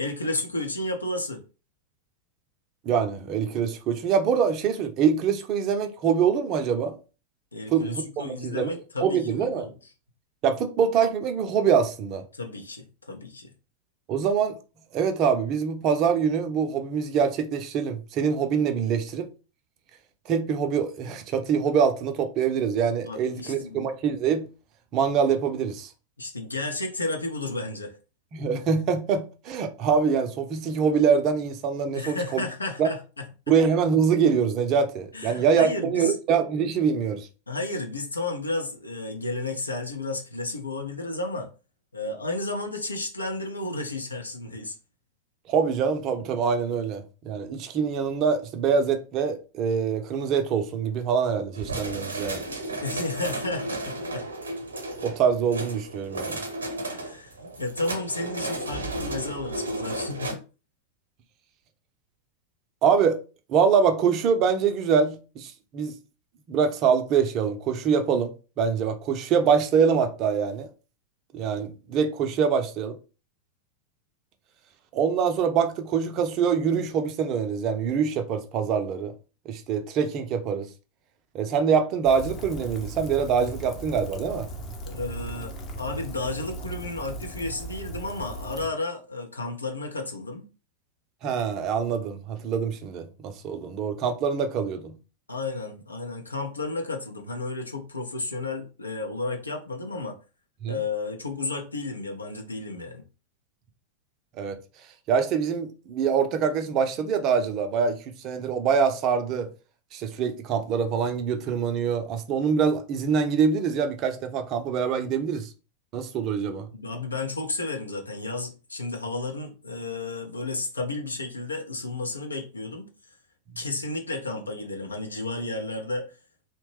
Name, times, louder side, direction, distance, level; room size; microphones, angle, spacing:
voice 1, 0.0-1.4 7.5-9.7 12.3-13.5 23.0-23.8 26.2-28.0 31.9-33.3 35.1-36.2 37.5-41.5 41.9-44.7 52.8-54.3 56.9-60.4 84.9-90.5 95.3-100.2 100.7-103.0 116.7-122.9 123.6-126.1, left 2 dB, 80° left, 0.6 m, -32 dB
voice 2, 2.8-7.0 7.7-8.7 9.0-9.7 10.4-12.2 14.1-14.5 14.9-19.3 20.3-24.5 24.9-25.9 28.3-32.4 32.8-32.9 33.5-37.3 45.5-52.4 55.0-56.4 62.8-63.2 63.5-65.9 66.5-68.3 68.6-70.7 71.3-73.0 74.9-79.1 79.5-80.7 81.3-84.5 91.2-94.9 100.6-100.8 104.4-104.6 105.1-108.0 108.2-109.5 109.9-115.5 115.9-116.7, right 6 dB, 35° right, 0.5 m, -24 dB
sound 1, 51.5-60.3, right 2 dB, 70° right, 0.7 m, -33 dB
Rain, 82.0-88.7, right 1 dB, 25° left, 0.6 m, -37 dB
2.8 x 2.1 x 3.2 m
figure-of-eight pair, 90°, 0 cm